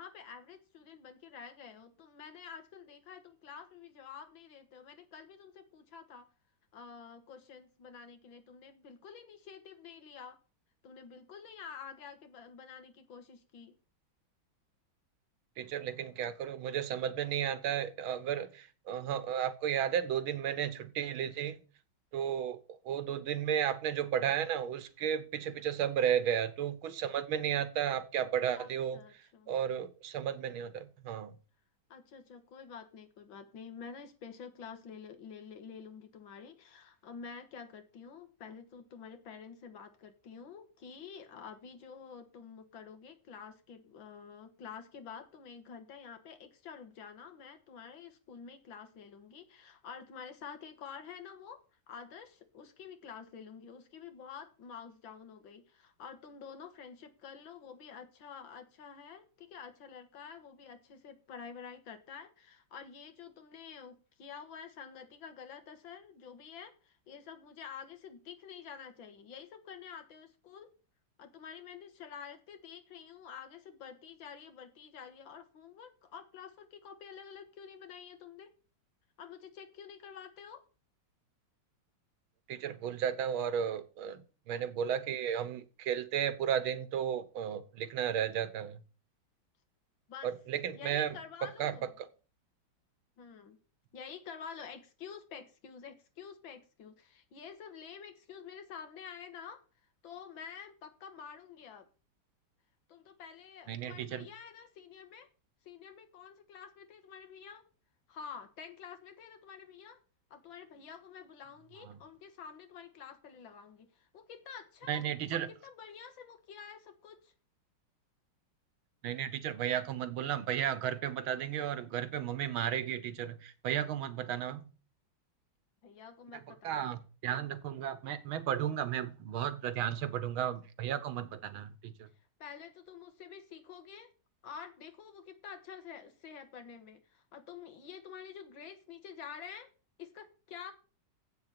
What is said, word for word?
वहाँ पे average student बन के रह गए हो। तो मैंने आजकल देखा है तुम क्लास में भी जवाब नहीं देते हो। मैंने कल भी तुमसे पूछा था क्वेश्चंस बनाने के लिए, तुमने बिल्कुल इनिशिएटिव नहीं लिया, तुमने बिल्कुल नहीं आ, आगे आके बनाने की कोशिश की। टीचर लेकिन क्या करूं, मुझे समझ में नहीं आता है। अगर हाँ, आपको याद है दो दिन मैंने छुट्टी ली थी, तो वो दो दिन में आपने जो पढ़ाया ना उसके पीछे पीछे सब रह गया, तो कुछ समझ में नहीं आता आप क्या पढ़ाते हो अच्छा अच्छा और समझ में नहीं आता। हाँ अच्छा अच्छा कोई बात नहीं, कोई बात नहीं, मैं ना स्पेशल क्लास ले ले ले, ले, ले लूंगी तुम्हारी। अब मैं क्या करती हूँ, पहले तो तुम्हारे पेरेंट्स से बात करती हूँ कि अभी जो तुम करोगे क्लास के क्लास के बाद तुम एक घंटा यहाँ पे एक्स्ट्रा रुक जाना, मैं तुम्हारे स्कूल में ही क्लास ले लूंगी। और तुम्हारे साथ एक और है ना वो आदर्श, उसकी भी क्लास ले लूंगी, उसकी भी बहुत मार्क्स डाउन हो गई। और तुम दोनों फ्रेंडशिप कर लो, वो भी अच्छा अच्छा है, ठीक है, अच्छा लड़का है, वो भी अच्छे से पढ़ाई वढ़ाई करता है। और ये जो तुमने किया हुआ है संगति का गलत असर जो भी है, ये सब मुझे आगे से दिख नहीं जाना चाहिए। यही सब करने आते हो स्कूल, और तुम्हारी मैंने शरारतें देख रही हूँ आगे से बढ़ती जा रही है बढ़ती जा रही है। और होमवर्क और क्लास वर्क की कॉपी अलग अलग क्यों नहीं बनाई है तुमने, और मुझे चेक क्यों नहीं करवाते हो? टीचर, भूल जाता हूँ। और अ, मैंने बोला कि हम खेलते हैं पूरा दिन, तो अ, लिखना रह जाता है। बस और लेकिन मैं यही करवा लो पक्का तुम। पक्का हम्म यही करवा लो, एक्सक्यूज पे एक्सक्यूज, एक्सक्यूज पे एक्सक्यूज, ये सब लेम एक्सक्यूज मेरे सामने आए ना तो मैं पक्का मारूंगी अब। तुम तो पहले, नहीं नहीं तुम्हारे टीचर। भैया है ना सीनियर में, सीनियर में कौन सी क्लास में थे तुम्हारे भैया? हाँ टेंथ क्लास में थे ना तुम्हारे भैया। अब तुम्हारे भैया को मैं बुलाऊंगी हाँ। और उनके सामने तुम्हारी क्लास पहले लगाऊंगी। वो कितना अच्छा नहीं है नहीं और टीचर। कितना बढ़िया से वो किया है सब कुछ। नहीं नहीं टीचर, भैया को मत बोलना, भैया घर पे बता देंगे और घर पे मम्मी मारेगी टीचर। भैया को मत बताना। भैया को मैं मत पक्का बताना। ध्यान रखूंगा, मैं मैं पढ़ूंगा, मैं बहुत ध्यान से पढ़ूंगा। भैया को मत बताना टीचर। पहले तो तुम उससे भी सीखोगे, और देखो वो कितना अच्छा से, से है पढ़ने में। और तुम, ये तुम्हारे जो ग्रेड्स नीचे जा रहे हैं, इसका क्या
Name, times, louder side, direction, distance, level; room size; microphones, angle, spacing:
voice 1, 0.0-6.3 6.7-10.4 10.8-13.8 28.6-29.6 31.9-70.7 71.2-78.5 79.2-80.6 90.1-90.3 90.7-91.8 93.2-93.6 93.9-99.6 100.0-101.9 102.9-105.3 105.6-107.7 108.1-110.0 110.3-117.3 125.8-127.0 132.1-134.1 134.4-139.7 140.0-140.7, left 7 dB, 75° left, 2.1 m, -49 dB
voice 2, 15.6-21.6 22.1-29.0 29.5-31.4 82.5-88.8 90.2-91.2 91.4-92.1 103.7-104.3 111.9-112.0 114.9-115.5 119.0-124.7 126.6-132.1, right 9 dB, 85° right, 1.8 m, -34 dB
8.3 x 6.9 x 6.8 m
omnidirectional pair, 2.2 m